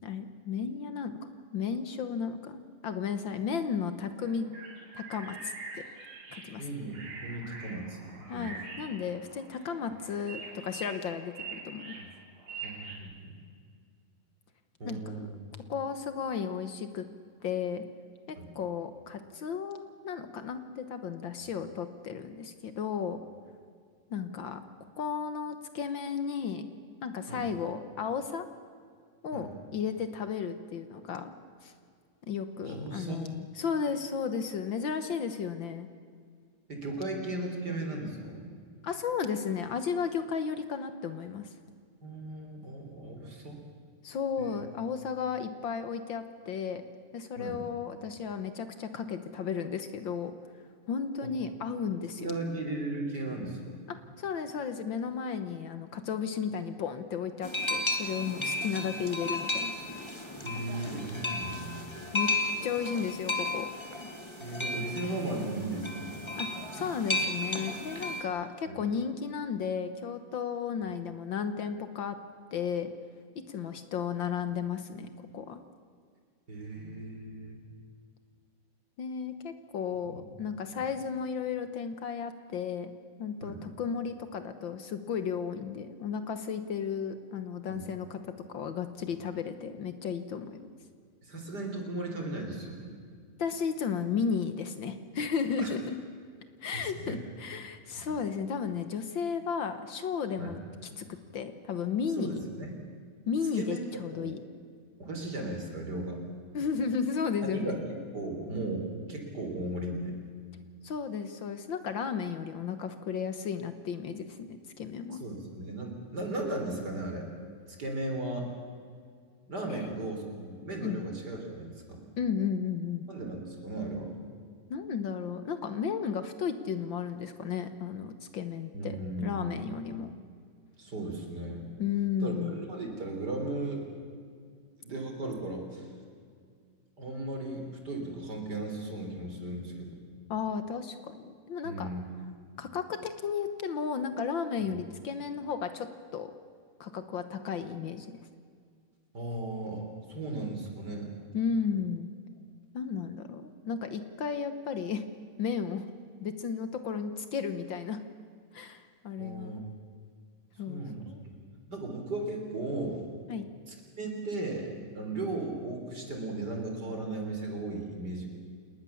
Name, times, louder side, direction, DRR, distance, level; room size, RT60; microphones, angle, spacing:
voice 1, 0.0-4.5 4.9-5.8 6.3-6.6 8.3-12.0 14.8-15.3 15.7-17.0 17.4-17.8 18.3-23.2 24.1-24.6 25.0-26.7 27.0-28.5 29.2-31.3 31.6-31.7 32.2-35.9 38.8-41.5 44.0-46.8 47.1-50.3 50.9-52.4 53.9-59.7 62.1-62.3 62.6-63.7 66.4-66.5 66.7-72.1 72.5-72.9 73.5-75.6 79.0-82.9 83.2-90.7 93.4-95.9 96.6-100.6 101.0-101.1 101.3-102.4 103.3-104.4 106.5-107.7 110.8-115.2 119.7-120.1 120.8-121.0 122.2-123.1 124.7-130.1 131.8-132.6 140.3-141.9 142.6-146.3 146.8-148.1 151.3-152.1 152.7-155.0 155.4-155.8 156.2-158.0 158.5-159.6 160.6-161.2 163.3-163.4, left 6 dB, 65° left, 9 dB, 1.1 m, -34 dB
sound 1, 4.2-13.0, right 4 dB, 70° right, 6.0 m, -44 dB
voice 2, 6.6-8.6 12.0-12.1 12.6-13.3 14.8-15.4 18.4-18.5 27.3-27.4 29.3-29.5 32.6-33.3 36.7-38.4 42.0-43.6 44.4-44.6 47.4-47.6 52.2-53.8 60.4-61.9 64.4-66.2 68.7-68.8 76.5-77.6 80.1-80.3 80.7-80.9 83.4-83.6 87.7-87.9 89.0-89.1 91.2-92.9 95.6-95.7 96.7-97.2 98.0-98.1 100.4-100.6 102.2-102.7 103.5-103.8 104.2-104.3 105.0-106.2 107.4-107.8 108.1-110.2 115.2-117.3 117.8-118.5 119.5-122.0 123.1-124.1 128.7-129.7 130.8-131.7 132.2-133.9 134.8-135.9 137.0-140.0 141.6-142.1 144.6-144.7 149.1-151.1 159.2-159.7 160.7-161.1 161.7-163.0 163.7-164.7 164.9-168.3, right 2 dB, 30° right, 3 dB, 4.1 m, -36 dB
sound 2, 57.4-68.2, left 1 dB, 10° left, 1.5 m, -34 dB
29.5 x 19.5 x 7.1 m, 2.1 s
omnidirectional pair, 3.7 m